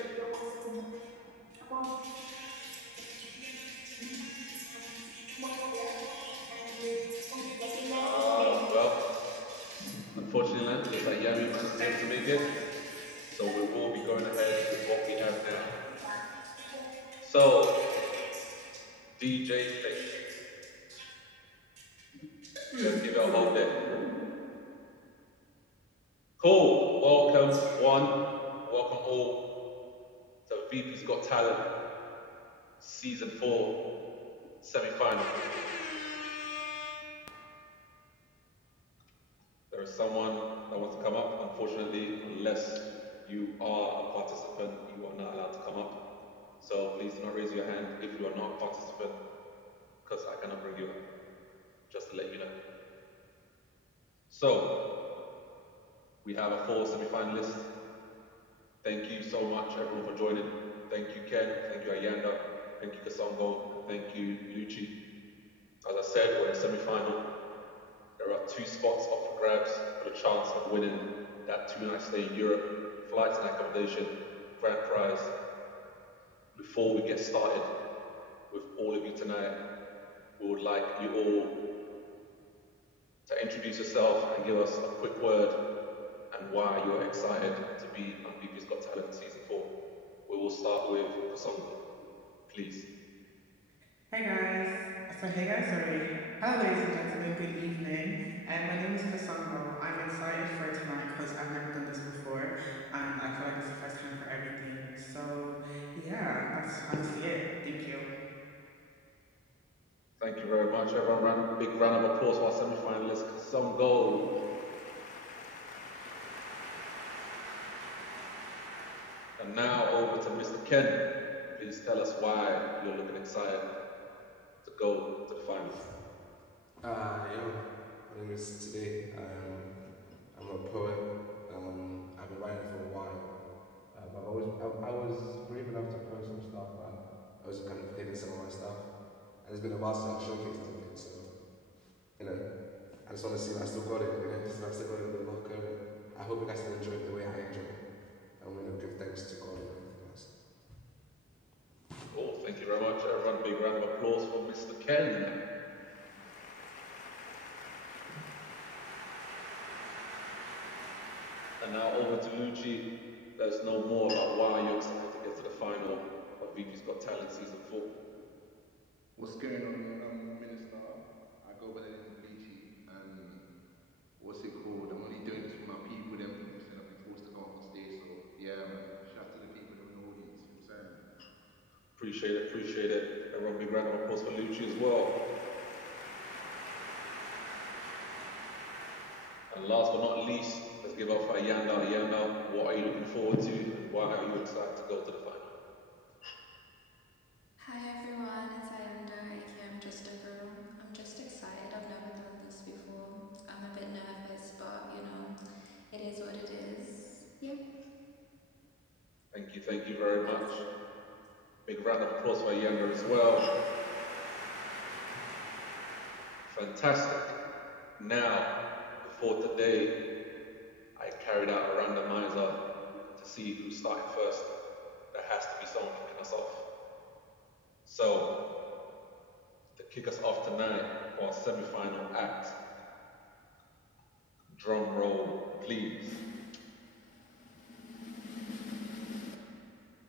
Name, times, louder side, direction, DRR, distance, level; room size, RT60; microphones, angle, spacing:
voice 1, 0.0-10.3 10.8-11.1 11.5-14.9 15.5-17.3 17.7-19.2 19.6-20.4 20.9-21.1 22.5-24.2 27.5-27.6 115.5-119.6 158.1-162.1 185.6-189.6 212.9-216.7, right 1 dB, 40° right, -6 dB, 1.1 m, -41 dB
voice 2, 8.0-8.9 9.8-12.4 13.3-15.7 17.3-17.7 19.2-20.0 22.8-23.7 26.4-28.1 28.7-29.3 30.5-31.6 32.8-33.7 34.6-37.0 39.7-40.4 40.7-42.8 43.3-45.9 46.6-49.1 50.1-50.9 51.9-52.5 54.3-54.7 56.3-57.7 58.8-60.5 60.9-62.4 62.8-63.6 63.9-64.9 65.8-67.2 68.2-71.0 71.5-72.6 73.1-74.1 74.6-75.3 76.6-77.6 78.5-79.5 80.4-81.5 83.3-85.5 86.3-87.5 87.8-89.7 90.3-91.7 92.5-92.8 110.2-117.5 119.4-121.0 121.6-123.6 124.8-125.0 125.5-125.8 152.1-155.4 155.9-159.4 161.6-162.8 163.4-166.0 166.4-167.9 181.2-181.3 182.0-183.0 183.3-187.8 189.5-195.5 196.2-196.4 209.3-210.6 211.7-217.2 218.0-218.5 219.0-219.9 221.0-222.6 223.2-224.4 225.1-226.6 227.9-228.3 229.9-230.8 231.2-232.5 234.6-235.3 235.6-236.5 237.6-239.4, left 2 dB, 40° left, 3 dB, 0.3 m, -32 dB
voice 3, 94.1-94.7 95.2-96.1 96.4-107.4 107.6-108.2, right 1 dB, 20° right, -5 dB, 1.0 m, -35 dB
voice 4, 126.7-127.8 128.1-129.7 130.1-131.1 131.5-133.3 133.9-137.1 137.4-138.9 139.4-141.3 142.2-142.5 142.9-145.8 146.1-147.8 148.4-150.2 150.7-150.8 151.8-152.4, equal, 5° left, -4 dB, 0.7 m, -40 dB
voice 5, 169.2-171.0 171.4-173.4 174.2-181.0, right 2 dB, 85° right, 0 dB, 0.7 m, -45 dB
voice 6, 197.6-207.9 209.4-209.7 210.2-210.4, left 2 dB, 75° left, -1 dB, 0.8 m, -45 dB
8.4 x 6.0 x 2.3 m, 2.7 s
head